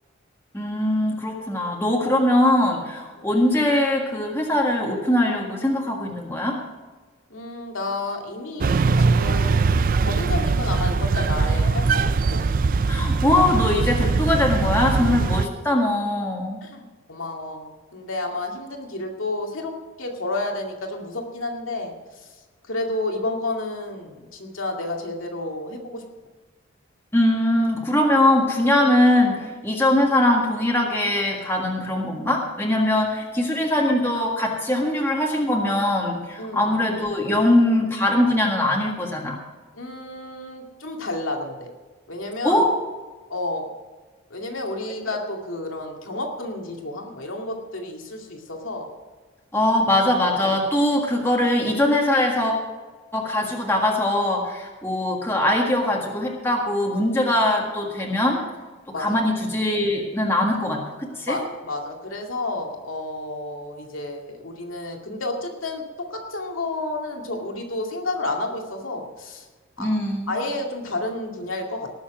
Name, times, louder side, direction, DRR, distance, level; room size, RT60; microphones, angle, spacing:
voice 1, 0.5-6.6 12.9-16.6 27.1-39.4 42.4-42.7 49.5-52.5 53.1-58.4 59.0-61.4 69.8-70.3, left 1 dB, 10° left, -1 dB, 1.7 m, -21 dB
voice 2, 7.3-9.6 10.0-12.4 16.6-19.7 20.0-21.9 22.7-26.0 36.4-36.7 39.8-41.7 42.1-42.6 43.3-43.7 44.3-48.9 58.9-59.2 61.3-69.5 69.8-69.9 70.3-71.9, left 2 dB, 85° left, 1 dB, 2.4 m, -31 dB
sound 1, 8.6-15.5, right 4 dB, 45° right, 0.4 m, -21 dB
18.5 x 7.2 x 6.1 m, 1.3 s
head